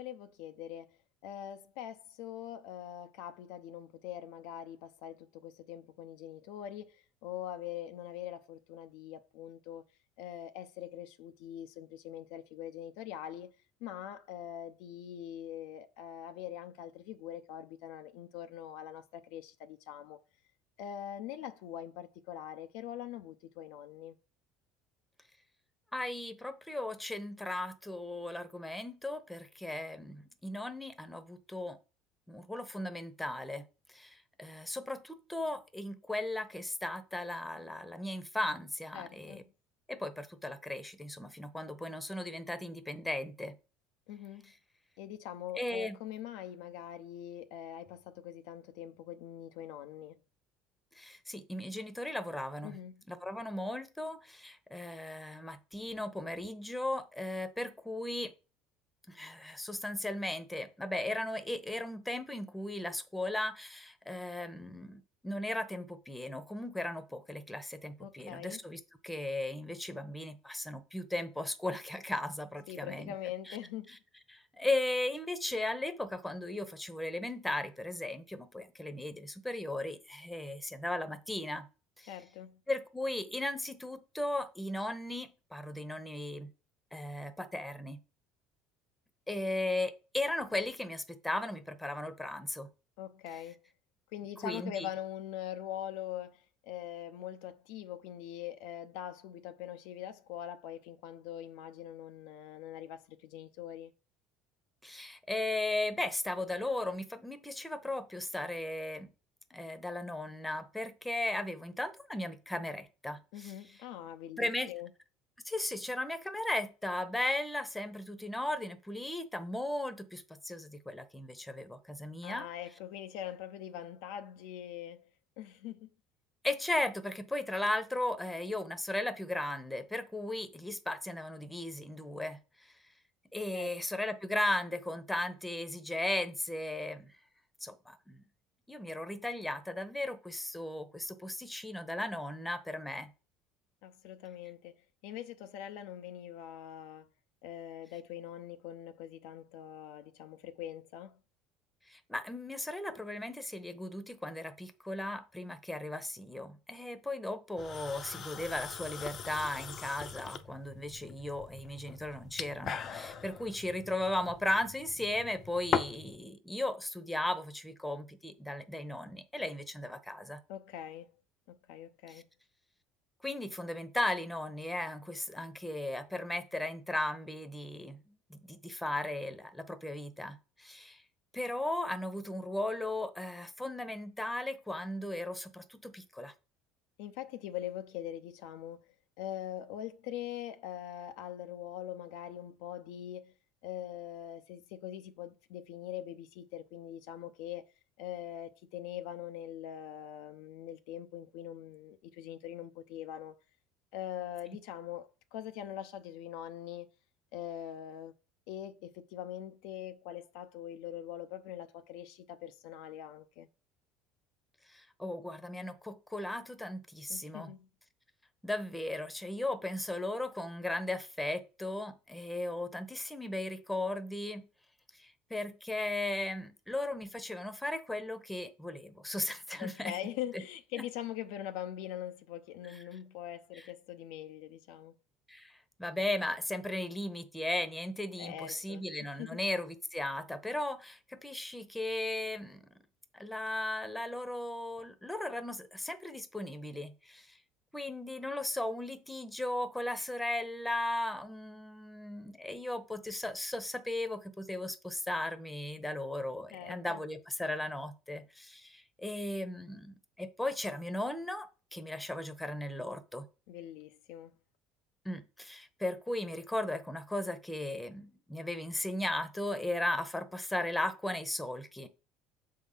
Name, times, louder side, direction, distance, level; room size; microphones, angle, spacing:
voice 1, 0.0-9.9 10.2-13.5 13.8-20.2 20.8-24.2 38.9-39.4 44.1-44.5 45.0-50.2 52.6-52.9 68.0-68.6 72.7-74.0 82.1-82.6 93.0-93.6 94.1-103.9 113.3-114.9 122.2-125.1 125.4-125.9 133.5-133.7 143.8-144.7 145.0-147.1 147.4-151.2 170.5-171.1 171.5-172.3 187.0-188.8 189.2-193.3 193.6-197.7 198.0-203.4 203.9-206.9 207.3-208.2 208.5-213.5 217.1-217.7 229.6-235.0 238.2-238.8 239.2-239.4 256.5-257.0 263.5-264.4, left 11 dB, 80° left, 0.6 m, -43 dB
voice 2, 25.9-31.8 32.3-39.4 39.9-43.5 45.6-46.0 51.0-52.8 53.1-58.3 59.1-73.2 73.5-73.6 74.3-81.7 82.0-82.1 82.7-86.5 86.9-88.0 89.3-92.7 94.4-94.9 104.8-109.1 109.5-113.5 114.4-114.7 115.4-122.5 126.4-132.7 133.3-137.2 137.6-138.2 138.7-143.1 151.9-170.4 172.1-172.2 173.2-181.0 181.3-186.3 214.7-217.5 218.4-224.4 224.9-229.9 232.7-232.8 233.5-233.7 235.3-242.8 243.1-247.4 247.7-263.3 265.0-271.9, left 1 dB, 5° left, 0.9 m, -36 dB
sound 1, 157.6-166.2, left 6 dB, 45° left, 0.7 m, -40 dB
7.1 x 3.7 x 5.6 m
supercardioid pair, 100°, 0 cm